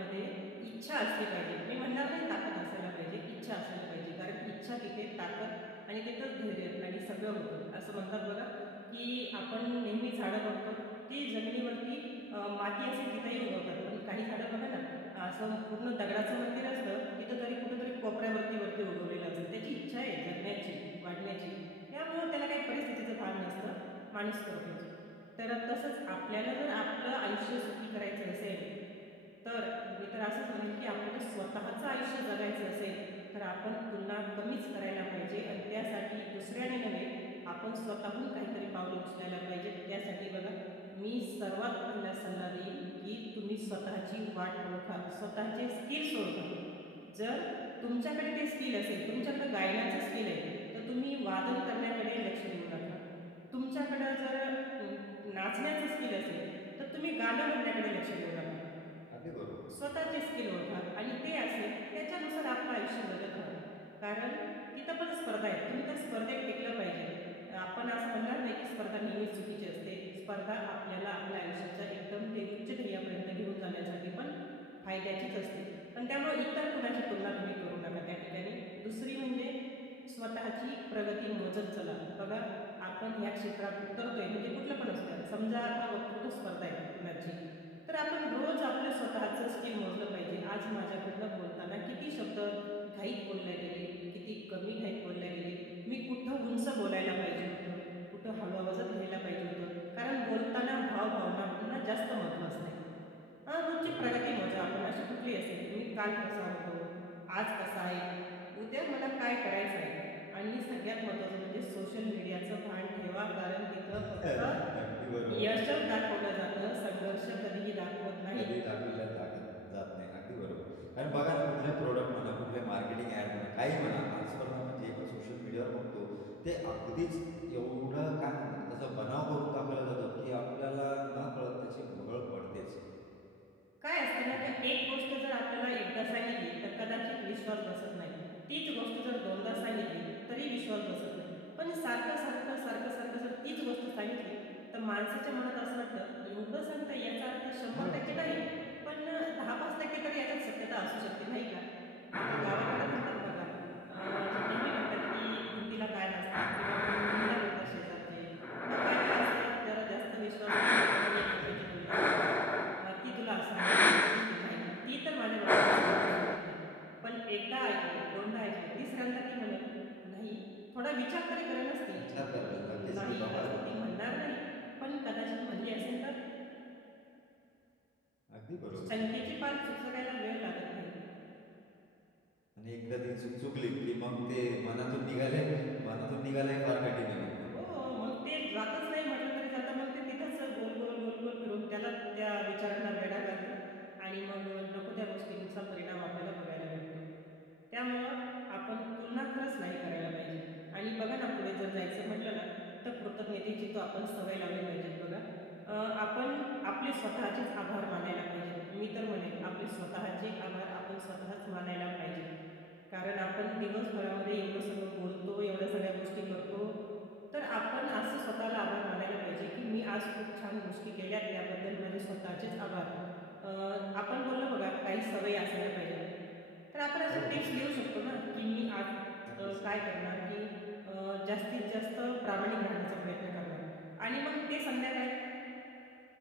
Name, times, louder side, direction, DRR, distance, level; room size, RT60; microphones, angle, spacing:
voice 1, 0.0-5.5 5.9-8.5 8.9-10.8 11.1-12.0 12.3-14.8 15.1-21.6 21.9-23.8 24.1-24.8 25.4-28.7 29.4-33.0 33.3-37.1 37.5-40.5 40.9-46.5 47.1-47.5 47.8-50.4 50.7-53.0 53.5-56.4 56.8-58.6 59.8-63.5 64.0-64.4 64.7-67.1 67.5-70.0 70.3-74.3 74.8-75.7 76.0-79.5 80.1-82.5 82.8-87.4 87.9-92.6 92.9-93.9 94.3-95.6 95.9-97.8 98.2-102.8 103.5-106.9 107.3-108.0 108.5-109.9 110.3-114.6 115.3-118.5 121.1-121.2 133.8-138.1 138.5-141.3 141.6-144.3 144.7-148.4 148.8-151.6 152.1-153.5 153.9-158.3 158.6-162.3 162.8-166.6 167.0-169.6 170.0-170.4 170.7-172.1 172.4-174.4 174.8-176.2 178.9-180.9 187.4-193.6 194.0-197.1 197.7-198.2 198.5-200.4 200.7-202.5 202.8-205.2 205.6-212.3 212.9-216.7 217.3-222.9 223.4-226.0 226.7-228.9 229.4-230.5 230.8-233.6 234.0-235.1, equal, 15° right, -5 dB, 1.9 m, -38 dB
voice 2, 59.1-59.6 103.9-104.1 113.9-115.5 118.4-126.1 126.4-127.2 127.5-132.6 147.7-148.3 152.2-153.0 172.0-173.6 178.3-178.9 182.6-187.5 227.1-227.4 229.3-229.5, equal, 40° left, -3 dB, 2.0 m, -37 dB
sound 1, 152.1-155.8 156.3-157.8 158.4-159.7 160.5-161.5 161.9-163.1 163.6-164.3 165.5-166.4, left 2 dB, 10° left, 0.3 m, -32 dB
17.5 x 6.6 x 7.2 m, 2.9 s
head